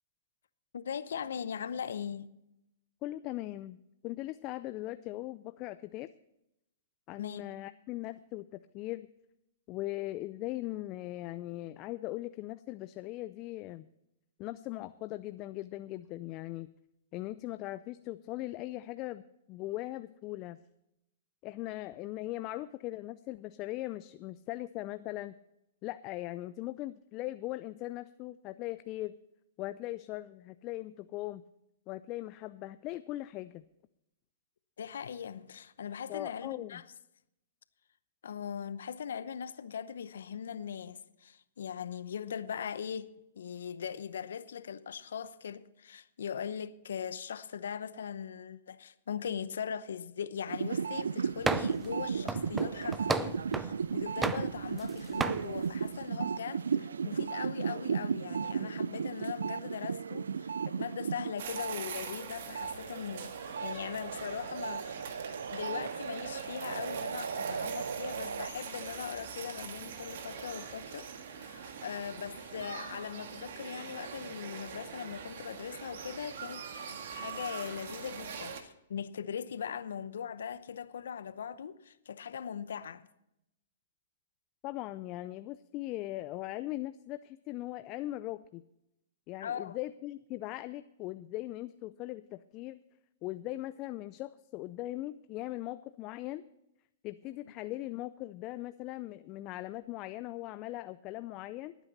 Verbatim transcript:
ازيك يا اماني عامله ايه؟ كله تمام. كنت لسه قاعدة دلوقتي اهو بقرأ كتاب عن تمام. علم النفس والتفكير، وازاي ان يعني عايزة اقولك النفس البشرية دي نفس معقدة جدا جدا جدا، يعني ان انت ما تعرفيش توصلي لأي حاجة جواها بسهولة. احنا ان هي معروفة كده النفس البشرية مش مش سلسة مثلا، لا يعني انت ممكن تلاقي جوه الانسان نفسه، هتلاقي خير وهتلاقي شر، هتلاقي انتقام وهتلاقي محبة، هتلاقي كل حاجة. دي حقيقه. انا بحس ان اه علم اه النفس اه أنا بحس ان علم النفس بجد بيفهمنا الناس. يعني بيفضل بقى ايه يد- يدرس لك الاشخاص كده. يقول لك الشخص ده مثلا ممكن يتصرف ازاي. يعني بصي بتدخلي جوه الشخصيات حرفيا، وتفضلي بقى تتعمقي في الموضوع. فحاسه ان هو بجد مفيد قوي قوي قوي. يعني انا حبيت ان انا بجد درسته. كانت ماده سهله كده ولذيذه، فحسيت ان يعني انا بصراحه ما دلوقتي ماليش فيها قوي ان انا اتعمق فيها، بس بحب ان انا اقرا كده ما بين كل فتره وفتره. آه بس آه على ما اتذكر يعني وقت المدرسه لما كنت بدرسها وكده كانت حاجه لذيذه جدا. انك تدرسي بقى الموضوع ده كده كله على بعضه، كانت حاجه ممتعه. طبعا. يعني بصي، هو علم النفس ده تحسي ان هو علم راقي، يعني اه. ازاي تحكي بعقلك، وازاي ان انت توصلي بالتفكير، وازاي مثلا من شخص قدامك يعمل موقف معين تبتدي تحللي الموقف ده مثلا م- من علامات معينة هو عملها او كلام معين،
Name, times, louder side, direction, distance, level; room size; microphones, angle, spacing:
voice 1, 0.7-2.3 7.2-7.5 34.8-36.8 38.2-63.3 63.6-65.0 65.5-76.7 77.1-83.1 89.4-89.8, left 7 dB, 75° left, 0.8 m, -40 dB
voice 2, 3.0-3.8 4.0-6.1 7.1-8.5 8.7-9.1 9.7-13.9 14.4-16.7 17.1-20.6 21.4-25.4 25.8-29.2 29.6-31.4 31.9-33.6 36.1-36.8 84.6-88.6 89.3-92.8 93.2-96.5 97.0-101.8, left 16 dB, 35° left, 0.5 m, -39 dB
sound 1, 50.5-61.8 62.1-68.5, right 6 dB, 80° right, 0.4 m, -35 dB
sound 2, 51.5-51.9 52.3-53.8 54.2-54.9 55.2-55.5, right 4 dB, 10° right, 0.6 m, -33 dB
sound 3, 61.4-78.6, right 6 dB, 65° right, 1.8 m, -43 dB
18.5 x 9.2 x 4.1 m
hypercardioid pair, 120°, 0 cm